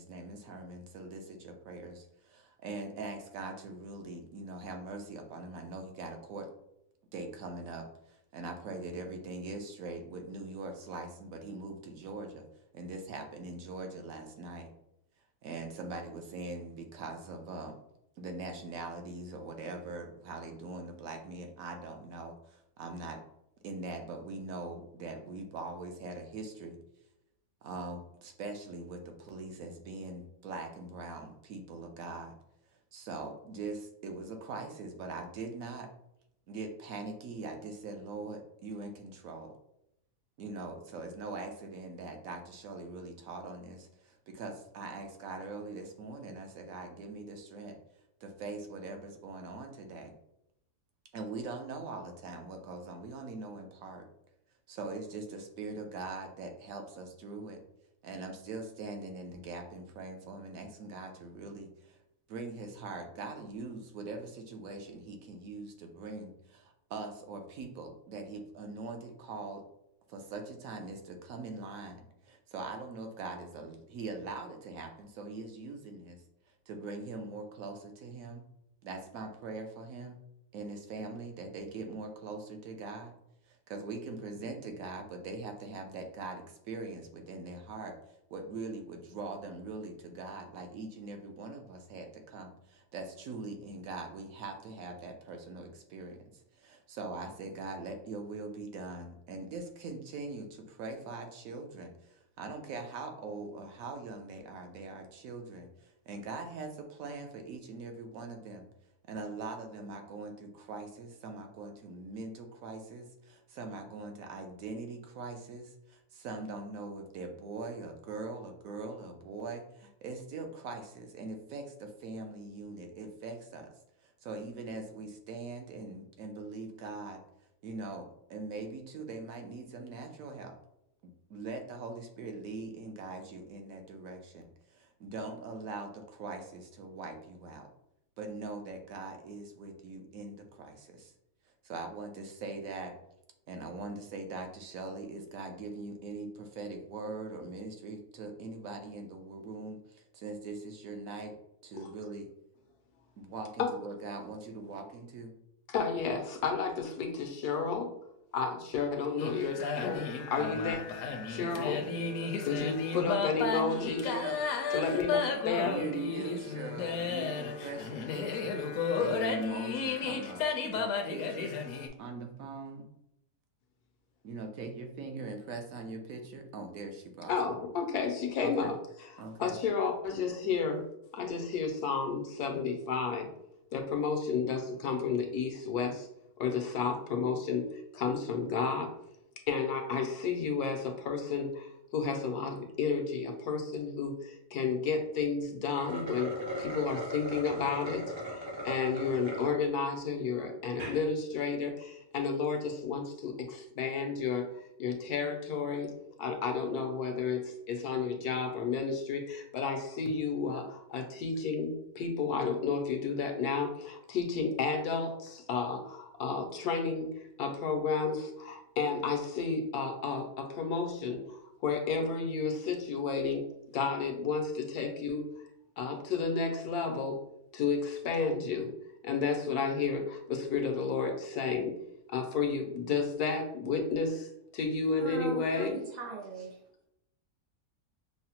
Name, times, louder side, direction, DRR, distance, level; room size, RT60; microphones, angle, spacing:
voice 1, 0.0-6.5 7.1-12.5 12.7-14.7 15.4-17.8 18.2-23.2 23.6-26.8 27.6-32.3 32.9-35.9 36.5-39.5 40.4-47.8 48.2-50.1 51.1-54.1 54.7-57.6 58.0-62.0 62.3-69.6 70.1-76.2 76.7-78.5 78.8-80.2 80.5-83.1 83.5-88.0 88.3-108.7 109.1-123.7 124.0-127.2 127.6-130.6 131.0-137.7 138.2-141.1 141.5-143.0 143.5-151.4 151.6-152.3 153.2-155.3 164.0-164.4 165.6-168.6 168.9-171.6 172.0-172.9 174.2-177.6 178.4-178.7 179.2-179.6, right 3 dB, 70° right, 5 dB, 0.9 m, -42 dB
voice 2, 155.7-157.9 158.3-160.8 161.2-161.8 162.4-164.1 164.7-165.8 177.3-179.1 179.4-180.9 181.1-183.3 183.7-186.1 186.4-187.7 187.9-188.9 189.5-191.7 191.9-205.9 206.2-221.4 221.6-225.3 225.8-227.2 227.5-228.7 229.0-231.8 232.1-234.3 234.5-235.8, left 5 dB, 85° left, 4 dB, 1.2 m, -32 dB
sound 1, 159.2-171.9, left 5 dB, 70° left, 0.9 m, -33 dB
sound 2, 195.6-199.5 200.1-200.2 200.6-201.0, equal, 40° right, 0.4 m, -39 dB
voice 3, 235.0-236.6, right 4 dB, 85° right, -2 dB, 1.6 m, -40 dB
5.6 x 2.0 x 2.8 m, 0.80 s
omnidirectional pair, 1.6 m